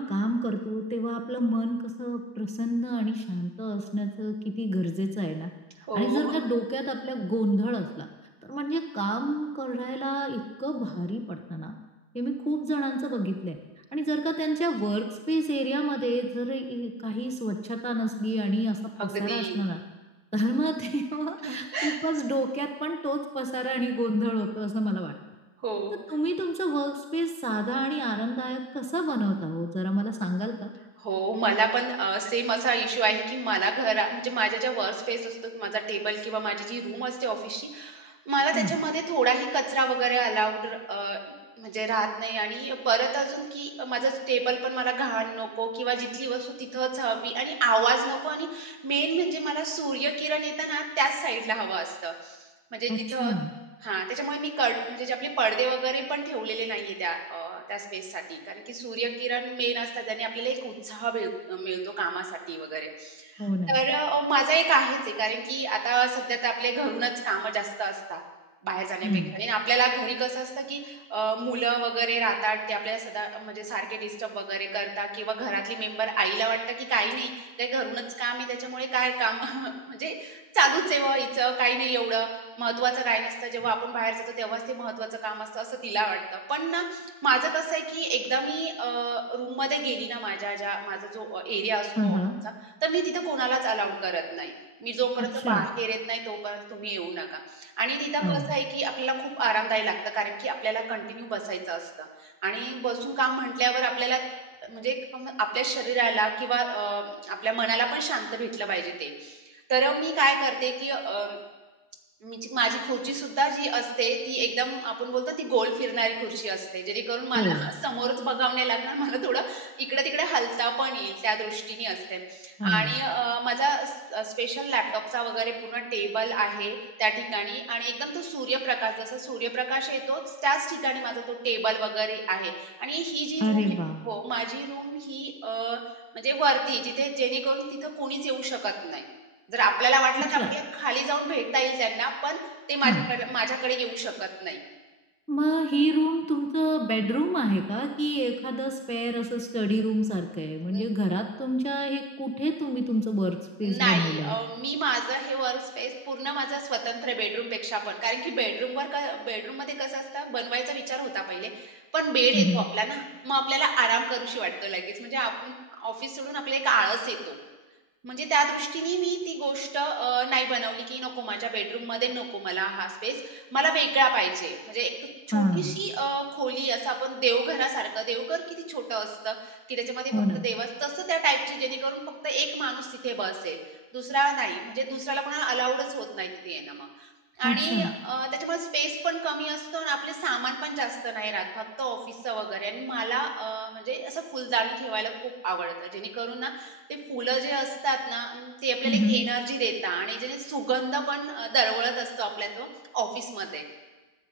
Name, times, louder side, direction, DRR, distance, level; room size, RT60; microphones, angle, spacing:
voice 1, 0.0-5.5 5.9-8.1 8.4-11.7 12.1-13.6 13.9-19.8 20.3-25.1 26.1-30.7 38.5-38.7 52.9-53.5 63.4-63.8 69.0-69.3 92.0-92.3 95.2-95.6 98.2-98.5 117.3-117.7 122.6-123.0 133.4-134.1 140.4-140.5 142.8-143.1 145.3-154.4 162.3-162.6 175.3-175.8 180.1-180.4 187.4-187.9 198.8-199.2, right 1 dB, 5° left, 3 dB, 0.6 m, -28 dB
voice 2, 5.9-6.3 19.0-19.6 21.4-22.0 25.6-25.9 31.0-41.2 41.6-52.4 52.7-53.3 53.8-68.2 68.6-82.3 82.6-92.2 92.8-104.2 104.6-109.4 109.7-111.4 112.2-133.7 134.0-135.8 136.1-139.0 139.5-142.4 142.7-144.6 150.7-150.8 153.6-165.5 165.8-167.4 168.0-174.9 175.3-180.1 180.4-183.6 183.9-187.1 187.4-202.7 202.9-203.6, right 4 dB, 80° right, 4 dB, 2.0 m, -28 dB
11.5 x 7.8 x 9.9 m, 1.2 s
omnidirectional pair, 1.6 m